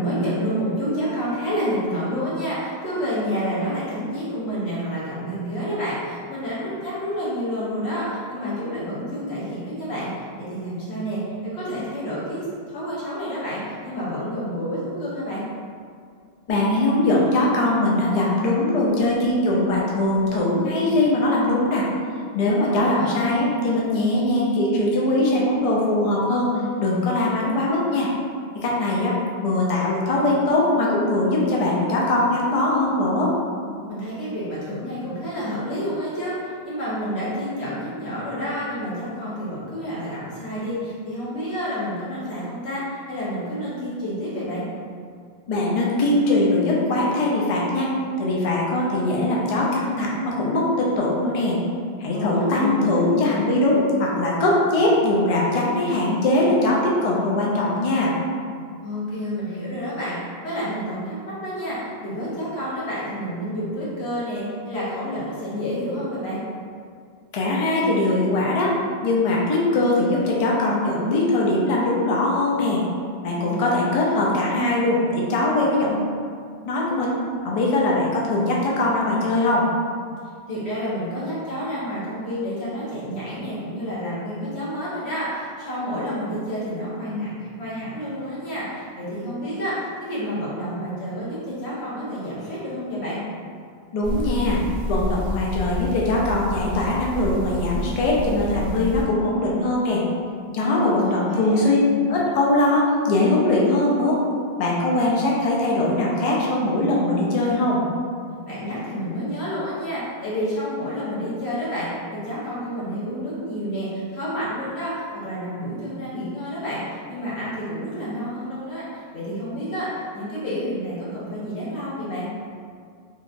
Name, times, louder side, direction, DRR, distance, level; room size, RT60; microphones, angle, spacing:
voice 1, 0.0-15.4 22.5-23.2 33.9-44.7 52.1-53.2 58.8-60.2 60.4-66.4 73.4-74.4 80.5-93.2 100.7-101.7 108.5-122.3, equal, 85° left, -8 dB, 1.1 m, -29 dB
voice 2, 16.5-21.9 22.3-26.5 26.8-28.1 28.5-29.2 29.4-33.3 45.5-47.9 48.2-51.6 52.0-58.1 67.3-68.7 69.0-72.8 73.2-76.1 76.6-77.1 77.4-79.6 93.9-94.6 94.9-100.0 100.5-101.8 102.1-104.2 104.6-107.8, left 2 dB, 55° left, -4 dB, 0.4 m, -21 dB
sound 1, 94.0-99.0, equal, 70° right, 0.9 m, -29 dB
3.1 x 2.2 x 2.4 m, 2.2 s
omnidirectional pair, 1.1 m